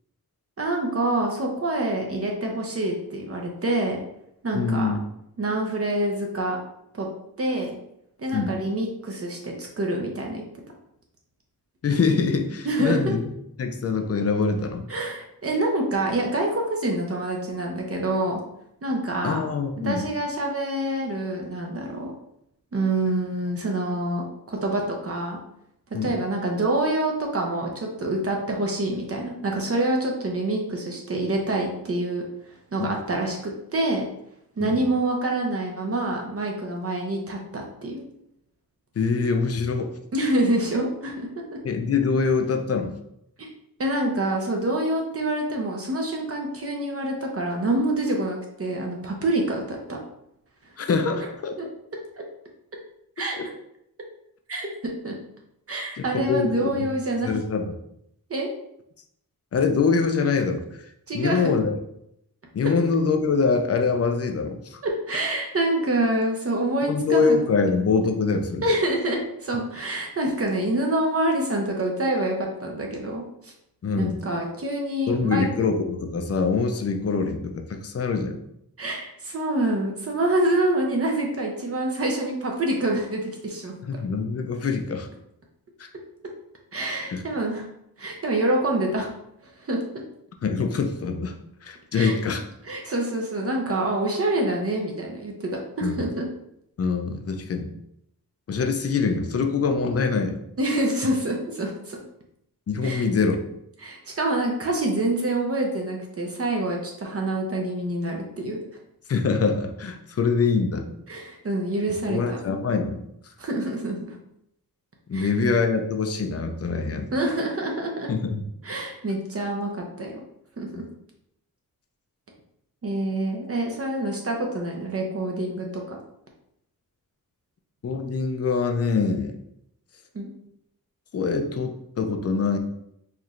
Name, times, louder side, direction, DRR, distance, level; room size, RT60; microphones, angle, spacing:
voice 1, 0.6-4.0 4.4-4.9 5.4-6.6 6.9-7.1 7.4-7.8 8.2-10.4 12.6-13.1 14.9-18.4 18.8-19.4 19.8-22.1 22.7-25.4 26.0-34.0 34.6-38.0 40.1-41.6 43.4-43.5 43.8-50.0 51.6-51.7 53.2-53.5 54.5-55.1 55.7-57.4 58.3-58.5 61.1-61.5 64.8-67.4 68.6-73.5 73.9-75.5 78.8-84.0 86.7-87.6 88.0-89.1 89.4-89.8 91.9-92.1 92.6-96.3 100.6-102.0 102.8-103.1 103.8-108.6 111.1-112.4 113.4-114.2 115.1-115.3 117.1-118.1 118.6-120.2 120.6-120.8 122.8-126.0 130.1-130.3, right 1 dB, 40° right, 0 dB, 0.6 m, -26 dB
voice 2, 4.5-5.0 8.3-8.5 11.8-13.2 13.6-14.9 19.2-20.0 25.9-26.2 32.8-33.0 34.6-34.7 39.0-39.9 41.6-43.0 50.8-51.5 53.4-53.5 56.1-56.9 57.2-57.7 59.5-60.6 61.1-61.8 62.5-64.8 66.9-68.6 73.8-74.2 75.1-78.4 83.8-85.1 85.8-85.9 87.1-87.2 90.4-91.3 91.6-92.4 95.8-96.0 96.8-97.7 98.5-100.4 102.7-103.4 109.1-110.9 112.1-113.0 115.1-117.1 118.1-118.4 127.8-129.3 131.1-132.6, left 5 dB, 45° left, 6 dB, 0.4 m, -24 dB
4.3 x 3.0 x 2.4 m, 0.77 s
wide cardioid pair, 135°, 36 cm